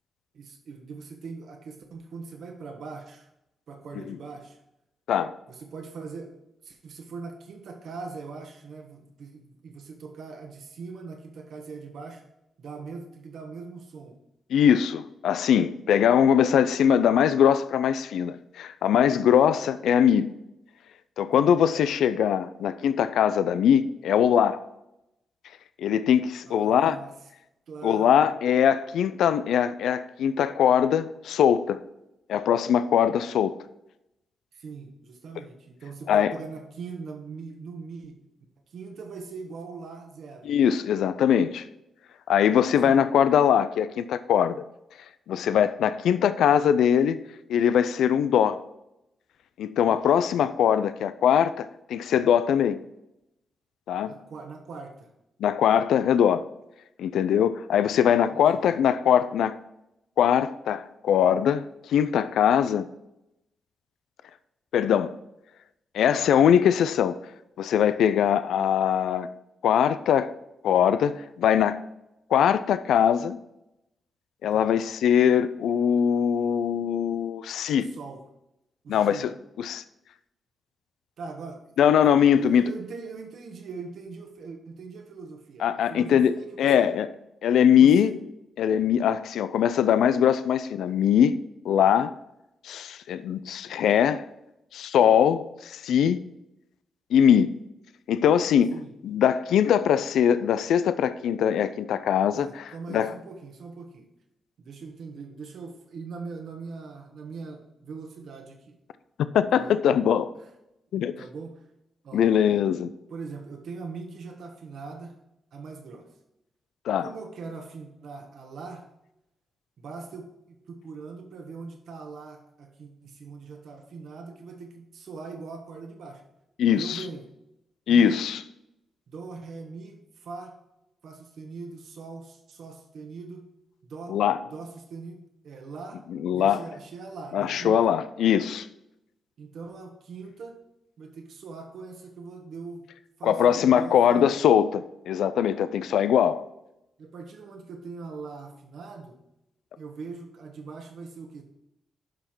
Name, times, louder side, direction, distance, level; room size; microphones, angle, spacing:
voice 1, 0.3-3.3 3.7-4.6 5.5-6.3 6.6-12.2 12.6-14.2 21.3-21.5 26.5-27.1 27.7-28.3 34.5-38.1 38.7-40.5 42.8-43.1 54.0-55.1 58.3-58.7 74.5-74.7 77.7-78.3 78.8-79.3 81.2-86.9 87.7-88.2 98.7-98.9 102.3-104.1 104.6-108.8 109.5-109.8 111.2-111.5 112.0-112.3 113.1-115.1 115.5-116.1 117.0-118.8 119.8-126.2 126.7-127.3 127.9-128.2 129.1-130.5 131.0-133.5 133.8-134.2 134.5-135.2 135.4-136.0 136.3-137.8 139.4-140.6 141.0-142.9 143.2-144.3 147.0-149.2 149.8-151.4, right 4 dB, 70° right, 1.6 m, -41 dB
voice 2, 14.5-20.3 21.2-24.6 25.8-27.0 27.8-31.8 32.3-33.6 36.1-36.3 40.4-41.6 42.3-44.6 45.3-47.2 47.5-48.6 49.6-52.8 53.9-54.1 55.4-56.5 57.0-59.5 60.2-62.9 64.7-65.1 65.9-67.2 67.6-69.3 69.6-70.3 70.6-71.8 72.3-73.4 74.4-77.9 78.9-79.3 79.6-79.8 81.8-82.7 85.6-87.1 87.4-88.1 88.6-91.3 91.6-92.1 92.6-94.2 94.7-96.2 97.1-97.5 98.1-98.7 99.0-103.1 109.3-110.3 110.9-111.1 112.1-112.9 116.9-117.1 126.6-127.0 127.9-128.4 134.1-134.4 136.1-136.6 137.3-138.6 143.2-146.4, left 9 dB, 75° left, 0.4 m, -22 dB
10.5 x 5.7 x 4.5 m
hypercardioid pair, 45°, 0 cm